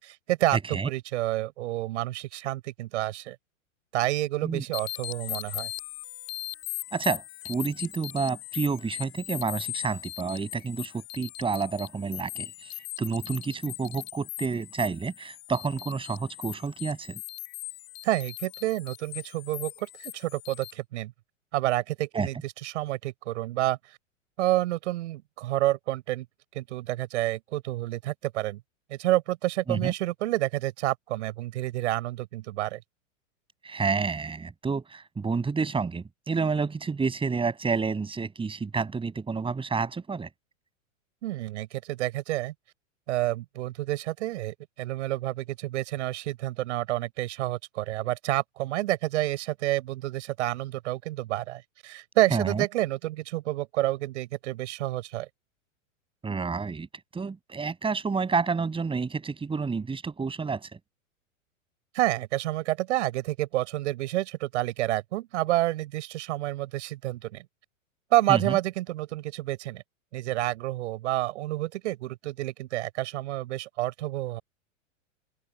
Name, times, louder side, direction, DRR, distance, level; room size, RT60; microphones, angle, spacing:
voice 1, 0.0-3.4 3.9-5.7 18.0-21.1 21.5-24.0 24.4-26.3 26.5-28.6 28.9-32.8 41.2-42.5 43.1-55.3 61.9-67.5 68.1-69.8 70.1-74.4, right 16 dB, 60° right, 7.0 m, -29 dB
sound 1, 4.7-20.7, left 20 dB, 40° left, 2.8 m, -39 dB
voice 2, 6.9-12.7 13.0-17.2 22.1-22.3 29.7-29.9 33.6-40.3 52.3-52.6 56.2-56.9 57.1-60.7 68.3-68.6, right 5 dB, 15° right, 7.8 m, -29 dB
open air
hypercardioid pair, 110°, 39 cm